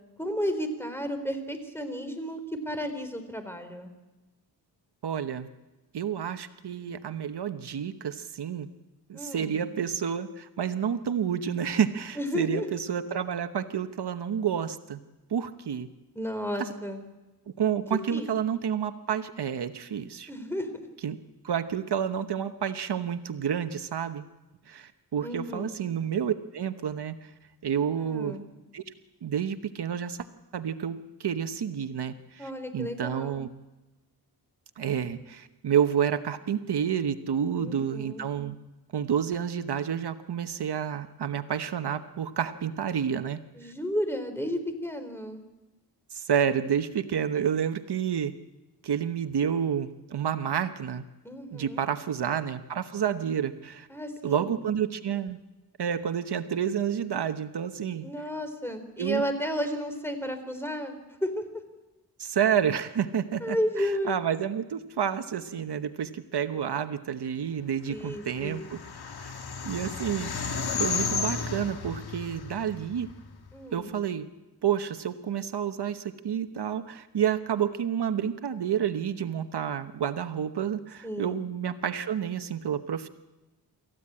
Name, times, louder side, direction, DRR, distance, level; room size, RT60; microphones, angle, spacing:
voice 1, 0.2-3.9 9.1-9.7 12.2-12.7 16.1-17.0 17.9-18.3 20.3-20.7 25.2-25.7 28.0-28.4 32.4-33.4 37.6-38.2 43.5-45.4 51.2-51.8 53.9-54.6 58.0-61.0 61.2-61.4 63.4-64.2 67.9-68.7 73.5-73.9 81.0-81.4, equal, 5° left, 8 dB, 3.8 m, -33 dB
voice 2, 5.0-5.5 5.9-8.7 9.1-15.0 15.3-15.9 16.6-16.7 17.6-20.3 21.0-21.2 21.4-24.3 24.7-27.3 27.6-28.4 28.7-28.8 29.2-30.2 30.5-32.4 32.7-33.5 34.8-38.6 38.9-43.4 46.1-48.4 48.8-51.0 51.5-53.9 54.2-55.4 55.8-58.1 59.0-59.2 62.2-68.8 69.2-69.4 69.6-70.3 70.8-73.1 73.7-74.3 74.6-83.1, right 8 dB, 75° right, 9 dB, 1.1 m, -29 dB
sound 1, 68.1-73.5, left 5 dB, 70° left, 1.9 m, -33 dB
26.5 x 15.0 x 8.8 m, 1.1 s
wide cardioid pair, 80°, 40 cm